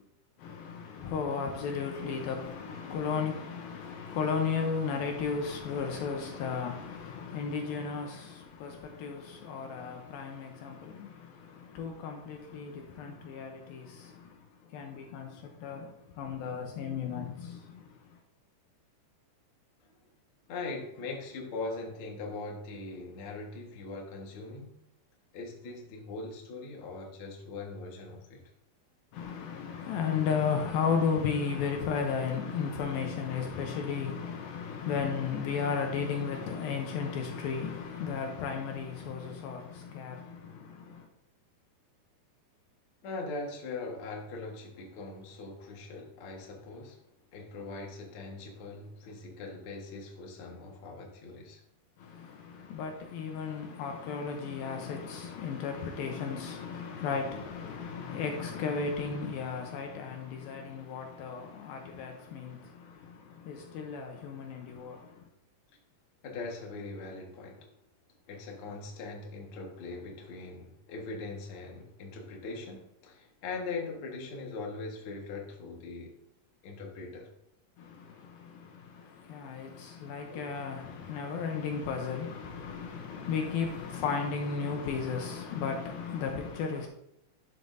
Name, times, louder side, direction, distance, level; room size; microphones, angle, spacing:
voice 1, 0.4-18.2 29.1-41.1 52.0-65.2 77.8-86.9, left 6 dB, 75° left, 2.4 m, -34 dB
voice 2, 20.5-24.7 25.3-28.4 43.0-47.0 47.3-51.6 66.2-67.7 68.3-76.1 76.6-77.3 80.3-80.5, left 3 dB, 55° left, 1.5 m, -41 dB
11.5 x 7.2 x 2.7 m
omnidirectional pair, 4.7 m